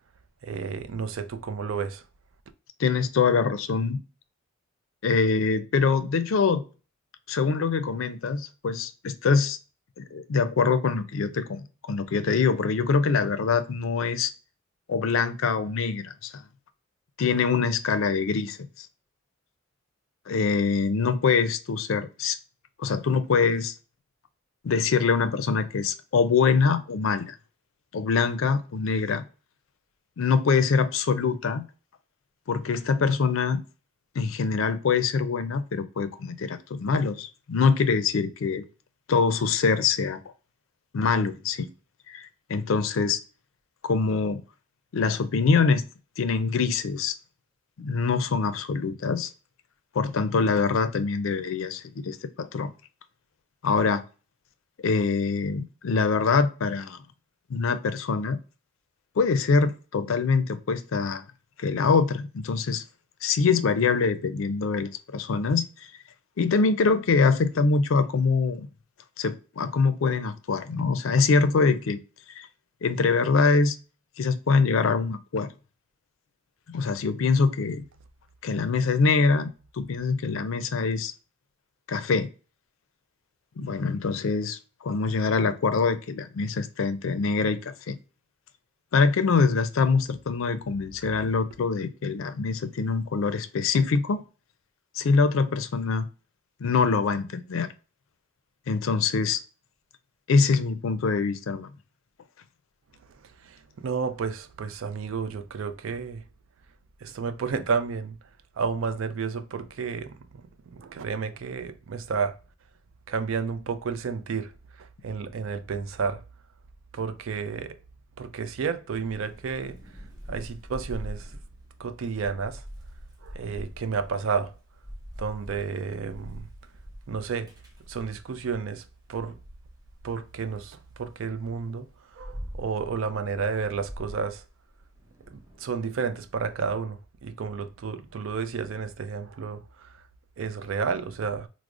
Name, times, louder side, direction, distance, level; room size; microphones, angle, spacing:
voice 1, 0.4-2.0 103.4-106.2 107.0-108.2 108.6-112.4 113.1-114.5 114.8-116.2 116.9-117.8 118.2-119.8 120.3-121.3 121.8-122.6 123.2-124.5 125.2-126.5 127.1-127.5 127.9-128.8 129.1-129.4 130.0-131.9 132.2-134.4 135.3-139.9 140.4-141.5, right 5 dB, 80° right, 0.4 m, -31 dB
voice 2, 2.8-4.0 5.0-6.6 7.3-9.6 10.0-14.3 14.9-16.4 17.2-18.9 20.3-22.4 22.8-23.7 24.6-27.4 27.9-29.2 30.2-31.7 32.5-33.6 34.2-38.6 39.1-40.2 40.9-41.7 42.1-43.2 43.8-44.4 44.9-45.8 46.2-47.1 47.8-49.3 49.9-52.7 53.6-54.0 54.8-57.0 57.5-58.4 59.2-61.2 61.6-62.8 63.2-65.7 66.4-68.7 69.2-72.0 72.4-72.5 72.8-73.8 74.2-75.5 76.7-77.8 78.4-81.1 81.9-82.3 83.6-87.9 88.9-94.2 95.0-96.1 96.6-97.7 98.7-99.4 100.3-101.7, left 4 dB, 80° left, 0.4 m, -24 dB
Thunder / Rain, 118.9-128.6 129.1-131.1 131.7-136.5, equal, 20° right, 0.7 m, -43 dB
4.6 x 2.0 x 2.4 m
head